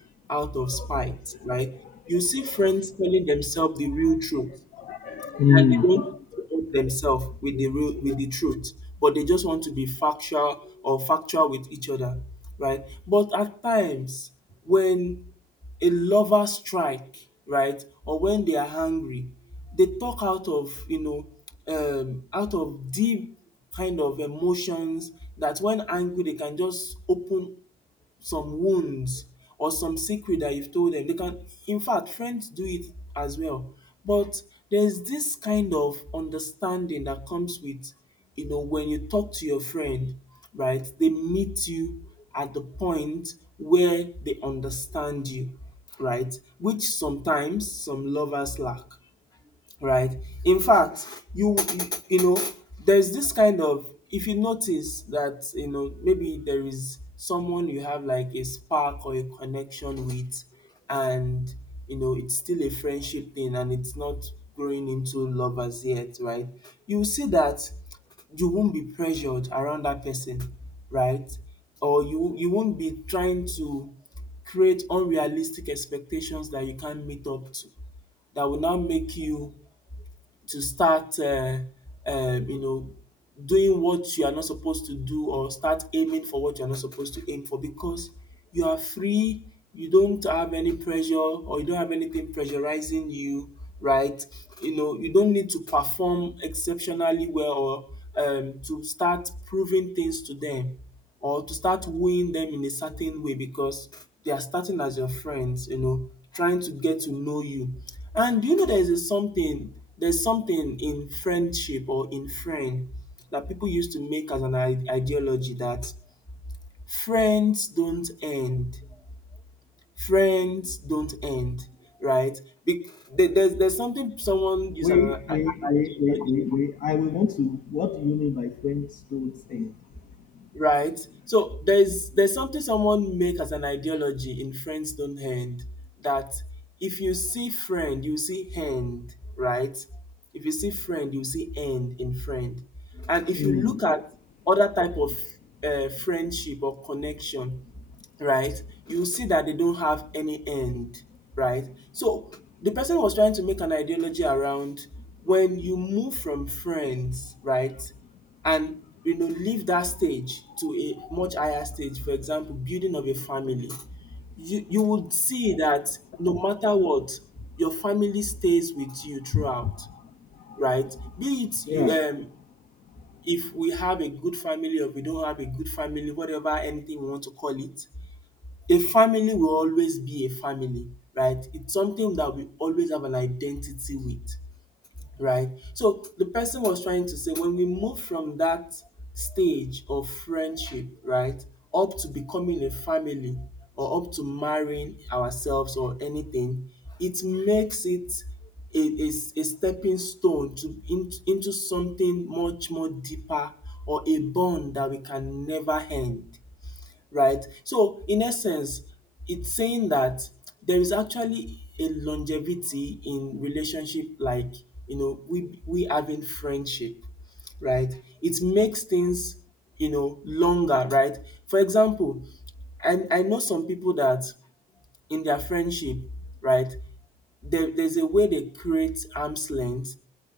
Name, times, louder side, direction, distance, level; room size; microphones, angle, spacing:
voice 1, 0.3-1.2 1.4-1.7 2.1-4.5 5.5-6.0 6.5-8.7 9.0-12.2 12.6-14.3 14.7-15.2 15.8-19.3 19.7-21.2 21.7-23.3 23.7-25.1 25.4-27.5 28.2-29.2 29.6-31.4 31.6-32.9 33.1-33.6 34.0-34.4 34.7-37.8 38.4-40.1 40.5-41.9 42.3-43.2 43.6-45.5 46.0-48.8 49.8-50.2 50.4-53.8 54.1-60.4 60.9-61.5 61.9-64.3 64.6-67.7 68.3-70.5 70.9-71.2 71.8-73.9 74.5-77.7 78.4-79.5 80.5-81.7 82.1-82.9 83.4-88.1 88.5-89.4 89.7-93.4 93.8-97.8 98.1-100.7 101.2-106.0 106.3-107.8 108.1-109.7 110.0-112.9 113.3-115.9 116.9-118.8 120.0-121.7 122.0-122.4 122.7-125.2 125.6-125.8 126.1-126.2 130.5-135.6 136.0-136.3 136.8-139.1 139.4-139.8 140.3-142.6 142.9-144.0 144.5-145.3 145.6-147.6 148.2-148.6 148.9-150.9 151.4-151.7 151.9-152.2 152.6-154.9 155.2-157.9 158.4-158.8 159.0-163.8 164.4-167.2 167.6-169.7 170.6-170.9 171.2-172.2 173.3-177.7 178.7-180.9 181.2-184.2 185.2-188.8 189.2-191.4 191.7-193.4 193.8-196.6 197.0-198.2 198.7-203.5 203.9-206.3 207.1-208.8 209.3-210.3 210.7-211.5 211.8-214.5 214.9-216.9 217.6-219.3 219.8-221.2 221.5-222.2 222.8-224.3 225.1-226.0 226.4-226.8 227.4-229.9, left 1 dB, 25° left, 2.5 m, -26 dB
voice 2, 4.8-6.1 7.5-7.6 124.8-129.7 143.3-143.8 160.6-160.7 161.0-161.1 169.2-170.0 170.4-170.6 171.7-172.1, left 8 dB, 50° left, 0.8 m, -25 dB
23.5 x 8.6 x 5.1 m
cardioid pair, 110°, 17 cm